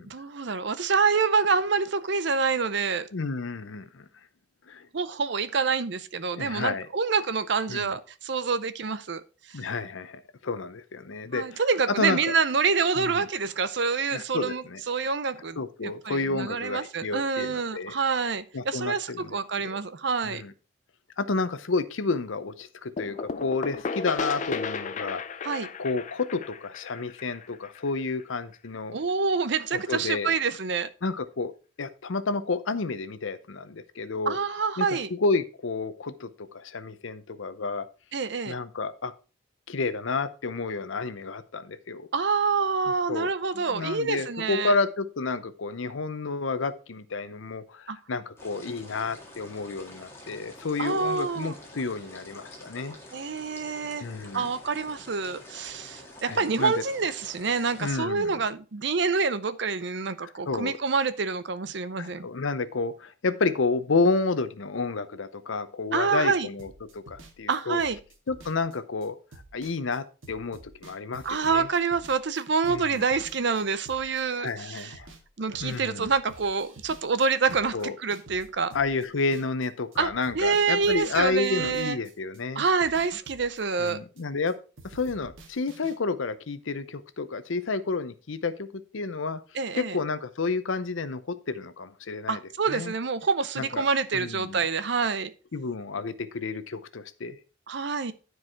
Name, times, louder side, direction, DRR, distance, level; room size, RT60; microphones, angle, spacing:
voice 1, 0.0-3.1 4.9-9.2 9.5-9.7 11.3-15.6 15.8-20.4 25.4-25.7 28.9-30.9 34.3-35.1 38.1-38.5 42.1-44.7 47.9-48.0 50.8-51.5 53.1-54.0 54.3-62.3 65.9-66.5 67.5-68.0 71.2-74.9 75.4-78.7 80.0-80.1 80.3-82.0 82.6-84.0 89.5-90.0 92.3-95.3 97.7-98.1, right 5 dB, 60° right, 14 dB, 0.6 m, -27 dB
voice 2, 3.1-4.0 4.7-4.9 6.3-6.9 7.7-8.0 9.5-11.6 11.9-12.3 13.0-13.3 14.1-14.8 15.6-18.0 18.5-19.6 20.2-20.5 21.2-25.2 25.8-29.0 29.7-30.3 31.0-31.5 31.8-34.4 34.8-37.9 38.5-39.1 39.7-42.1 43.1-53.0 54.0-54.5 56.2-56.7 57.8-58.4 60.2-60.8 62.0-67.8 68.3-69.2 69.5-71.7 72.7-73.0 74.4-75.1 75.6-76.1 77.7-78.0 78.7-82.6 83.8-84.6 84.8-89.4 89.7-92.4 92.7-92.9 93.6-94.6 95.5-97.4, left 3 dB, 80° left, 13 dB, 0.7 m, -30 dB
sound 1, 23.0-28.5, left 5 dB, 40° left, 0.4 m, -34 dB
sound 2, 48.4-58.0, left 1 dB, 15° left, 1.7 m, -47 dB
sound 3, 66.6-75.3 75.5-79.7 79.9-82.4 82.6-84.5 84.8-85.9, right 2 dB, 80° right, 1.7 m, -50 dB
9.9 x 4.8 x 4.6 m, 0.35 s
head